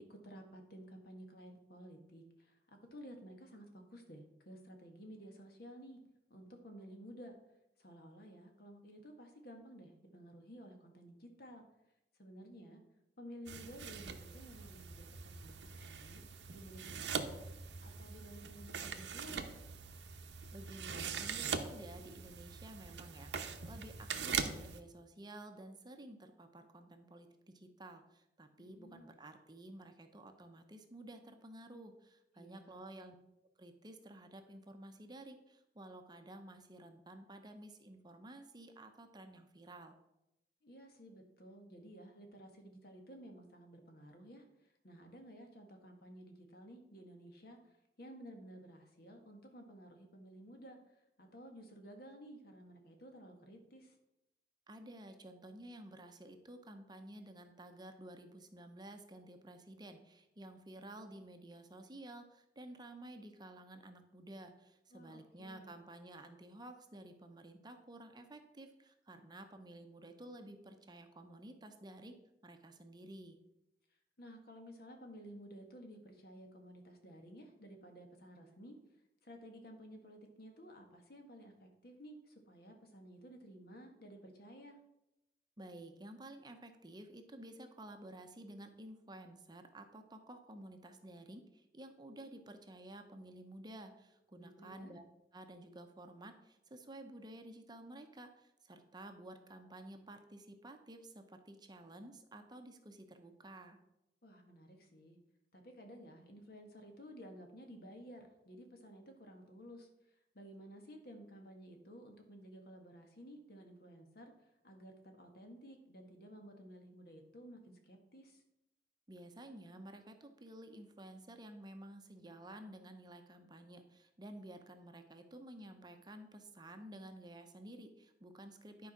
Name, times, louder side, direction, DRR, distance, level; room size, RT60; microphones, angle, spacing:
voice 1, 0.0-2.6 2.9-6.0 6.3-7.3 7.8-11.6 12.2-12.8 13.2-16.2 16.5-17.4 17.8-19.6 28.6-29.1 32.4-32.8 40.6-44.5 44.8-50.8 51.2-53.9 64.9-65.7 74.2-78.8 79.2-84.8 94.4-95.0 104.2-105.2 105.5-109.9 110.3-114.3 114.6-118.4, equal, 60° left, 4 dB, 1.7 m, -54 dB
sound 1, 13.5-24.8, right 6 dB, 80° right, 0.9 m, -42 dB
voice 2, 20.5-33.1 33.6-39.9 54.7-72.2 72.4-73.4 85.6-95.0 95.3-103.8 119.1-128.9, right 1 dB, 25° right, 6 dB, 0.8 m, -52 dB
11.0 x 4.7 x 5.9 m, 0.88 s
head